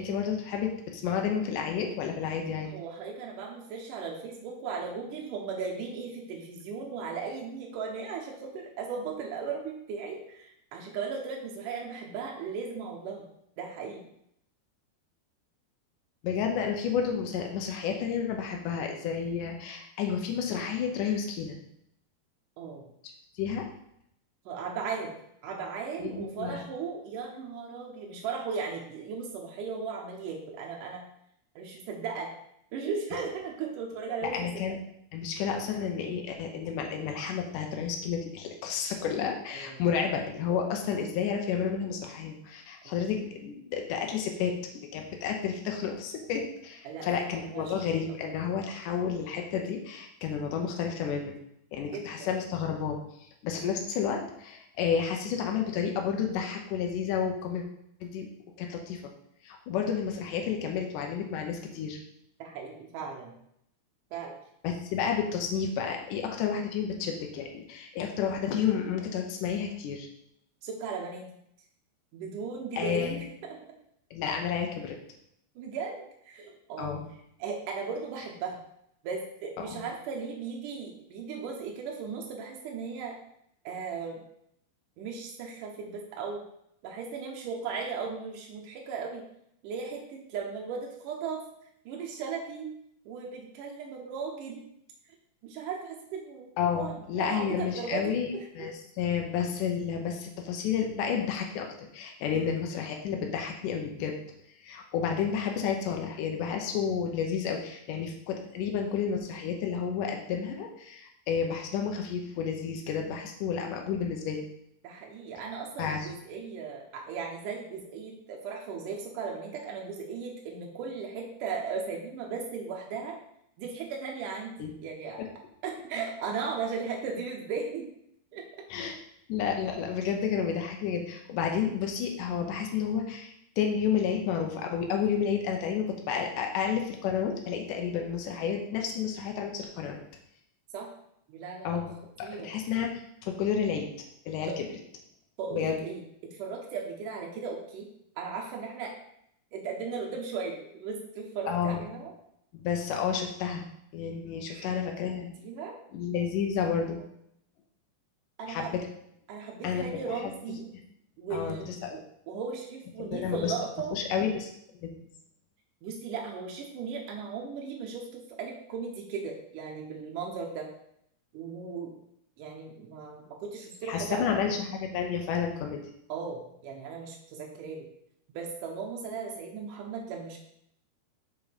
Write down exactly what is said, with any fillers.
أنتِ برضه بتحبي تسمعوها دايمًا في الأعياد والّا في العادي يعني؟ هو حضرتك أنا باعمل search على الفيسبوك وعلى جوجل هم جايبين إيه في التلفزيون وعلى أنهي قناة عشان خاطر أضبّط الalarm بتاعي، عشان كمان لو طلعت مسرحية أنا باحبها لازم أقعد لها، ده حقيقي. بجد أنا في برضه مس مسرحيات تانية أنا باحبها زي أيوه في مسرحية رايا وسكينة. آه. شُفتيها؟ ف أبعاد، أبعاد وفرحه يا نهار أبي مش فرحه يعني يوم الصباحية وهو عمّال ياكل، أنا أنا أنا مش مصدقة، مش مصدقة أنا كنت باتفرج لأ عليهم في أنا السينما. كان المشكلة أصلًا إن إيه، آآ إن الم الملحمة بتاعة رايا وسكينة دي القصة كلّها آه. مرعبة، اللي هو أصلًا إزاي عرفوا يعملوا منها مسرحية؟ حضرتِك آه. د ده قتل ستات، دي كانت بتقتل بتخنق في الستات، لأ فلأ كان هو الموضوع غريب شاطر. إن هو اتحوّل للحتّة دي، كان الموضوع مختلف تمامًا، يعني كنت حاسّاه جدًا. مستغرباه، بس في نفس الوقت آآ حسّيته اتعمل بطريقة برضه تضحّك ولذيذة وكوميدي وكانت لطيفة، وبرضه من المسرحيات اللي كمّلت وعلّمت مع ناس كتير. ده حقيقي فعلًا، فعلًا. بس بقى بالتصنيف بقى، إيه أكتر واحدة فيهم بتشدِّك يعني، إيه أكتر واحدة فيهم ممكن تقعدي تسمعيها كتير؟ سُك على بناتي، بدون آآ جدال. لأ أنا العيال كبرت. بجد! آه، آه. أ أنا برضه باحبها، بس مش آه. عارفة ليه بييجي بييجي جزء كده في النُص باحس إن هي آآ مش سخّفت بس أو باحس إن هي مش واقعية أو مش مضحكة أوي، اللي هي حتّة لمّا الواد اتخطف يونس شلبي وبتكلم الراجل، مش عارفة حسّيت إنه آه، الموضوع لأ صعب هي كده مش للدرجة دي؟ أوي، بس بس ال بس التفاصيل الباقية بتضحّكني أكتر، يعني من جدًا. المسرحيات اللي بتضحّكني أوي بجد، وبعدين باحب سعيد صالح، يعني باحسّه لذيذ أوي، يعني ف ك تقريبًا كل المسرحيات اللي هو قدّمها آآ باحس دمه خفيف ولذيذ كده، باحسّه لأ مقبول بالنسبة لي. ده حقيقي، أنا أصلًا ف الجزئية ع يعني زي جزئية فرح فوزية في سُك على بناتك، أنا جزئية إن كل حتّة سايبين ممثل لوحدها، دي في حتّة تانية عندي، إمم. يعني أنا أقعد عشان الحتّة دي بالذات. لا، لأ، لأ، بجد كانوا بيضحّكني جدًا، وبعدين بُصّي هو باحس إن هو تاني يوم العيد معروف، أو أول يوم العيد أنا تقريبًا كنت باق أ أقلِّب في القنوات ألاقي تقريبًا مسرحيات نفس المسرحيات على نفس القنوات. صح؟ لا، لا، لأ، آه، خطيرة. تحس إنها فولكلور العيد، العيال طب كبرت، باقول لِك بجد. إيه، اتفرّجتِ قبل كده على كده أوكي؟ أنا عارفة إن إحنا اتقدّمنا لقدّام شوية، بس اتفرّجتِ آه، عليها؟ بس آه شُفتها، يعني شُفتها أنا فاكراها حبيتيها؟ لذيذة برضه، أنا حب حبيتها، أنا حبيت أنا ما هاني رمزي باحبش آه كنت وال لسه هاقول لِك، و وهو شريف يمكن منير أنا في ما اللقطة. باستلطفوش أوي بس كان لذيذ. بُصّي لأ، هو شريف منير أنا عمري ما شُفته في قالب كوميدي كده، يعني بالمنظر ده، و يعني ما ما كنتش شُفت له حاسّاه حاجة. ما عملش حاجة تانية فعلًا كوميدي. آه، يعني أنا مش متذكرة له، بس اللهم صل على سيدنا محمد لمّا ش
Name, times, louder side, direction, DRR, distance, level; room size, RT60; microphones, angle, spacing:
voice 1, 0.0-2.7 16.2-21.6 23.4-23.7 26.0-26.6 34.3-34.8 35.1-44.5 44.9-51.4 51.7-53.0 53.4-57.6 58.0-58.3 58.6-59.0 59.4-62.0 64.6-70.1 72.8-73.2 74.1-75.0 76.8-77.0 79.6-79.8 96.6-104.1 104.6-114.5 115.8-116.1 124.6-124.7 128.7-128.9 129.3-140.0 141.6-142.9 143.2-143.9 144.3-144.7 145.5-145.8 151.5-151.8 152.5-153.6 153.9-155.3 155.9-157.0 158.5-158.8 159.6-160.3 160.7-160.8 161.3-161.9 163.0-163.5 163.9-164.5 164.8-164.9 173.8-175.8, left 7 dB, 85° left, 2 dB, 1.8 m, -31 dB
voice 2, 2.7-13.2 13.6-14.0 22.6-22.9 24.5-25.2 25.4-31.1 31.6-32.3 32.7-34.5 39.5-39.8 42.9-43.0 46.9-47.7 48.1-48.3 51.9-52.3 62.4-63.3 64.1-64.3 70.6-71.3 72.1-73.3 75.6-77.0 77.4-78.6 79.0-83.2 83.6-84.2 85.0-86.4 86.8-89.2 89.6-91.4 91.9-92.7 93.1-94.6 95.4-96.5 96.7-98.7 102.3-102.4 114.8-123.2 123.6-124.5 124.8-125.2 125.6-127.9 128.3-128.4 140.7-140.9 141.3-141.8 142.2-142.5 144.5-144.6 145.4-147.9 148.2-148.9 149.5-152.1 154.5-154.7 155.4-155.8 158.4-158.7 159.3-160.7 161.2-163.9 165.8-170.7 171.3-171.9 172.4-174.4 176.1-177.9 178.3-180.4, right 5 dB, 70° right, -1 dB, 2.1 m, -37 dB
6.3 x 4.9 x 5.1 m, 0.73 s
omnidirectional pair, 4.8 m